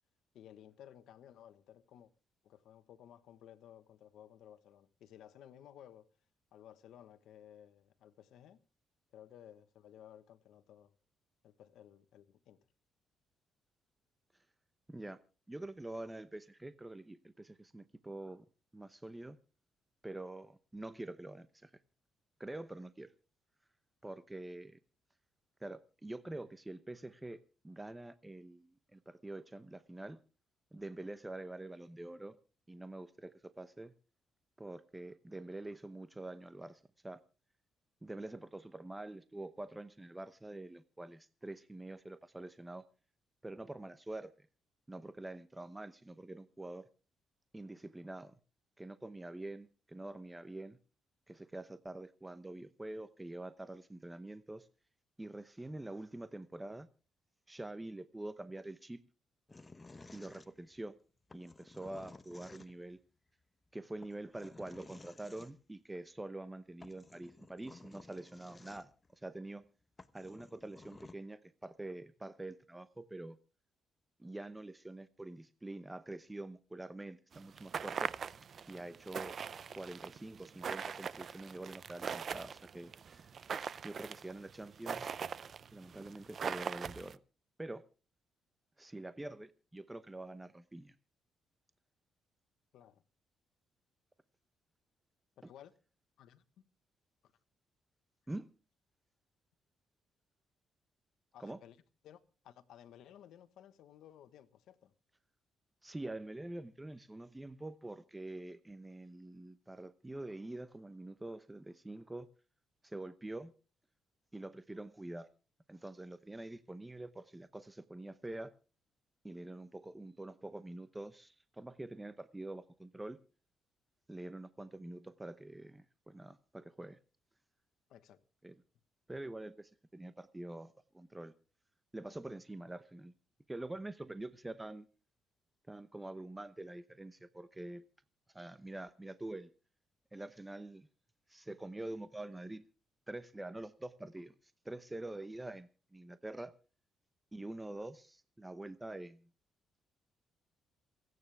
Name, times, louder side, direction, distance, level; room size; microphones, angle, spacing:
voice 1, 0.3-2.1 2.4-6.1 6.5-8.6 9.1-10.9 11.4-12.6 92.7-93.0 95.5-95.7 96.2-96.4 101.3-101.8 102.0-104.9 127.9-128.2, left 10 dB, 80° left, 1.2 m, -57 dB
voice 2, 14.9-15.2 15.5-18.4 18.7-19.4 20.0-21.7 22.4-23.1 24.0-24.8 25.6-27.4 27.6-30.2 30.7-32.4 32.7-33.9 34.6-37.2 38.0-42.8 43.4-44.5 44.9-46.8 47.5-48.3 48.8-50.8 51.3-54.7 55.2-56.9 57.5-59.0 60.1-60.9 61.3-63.0 63.7-69.6 70.1-73.4 74.2-78.1 78.7-79.4 79.7-83.3 83.8-85.2 85.7-87.2 87.6-87.8 88.8-90.9 98.3-98.5 101.4-101.6 105.8-112.3 112.8-113.5 114.3-115.3 115.7-118.5 119.2-123.2 124.1-127.0 128.4-128.5 129.1-131.3 131.9-133.1 133.5-134.9 135.7-137.9 138.3-139.5 140.1-140.9 141.3-142.6 143.1-144.3 144.6-146.5 147.3-149.2, right 2 dB, 10° right, 0.8 m, -46 dB
sound 1, 59.5-60.9 61.3-63.0 64.0-65.5 66.5-66.6 66.8-69.1 69.6-69.7 70.0-71.1, left 3 dB, 20° left, 1.0 m, -55 dB
sound 2, 77.3-87.1, right 6 dB, 50° right, 0.6 m, -42 dB
27.5 x 9.4 x 3.5 m
cardioid pair, 90°, 0 cm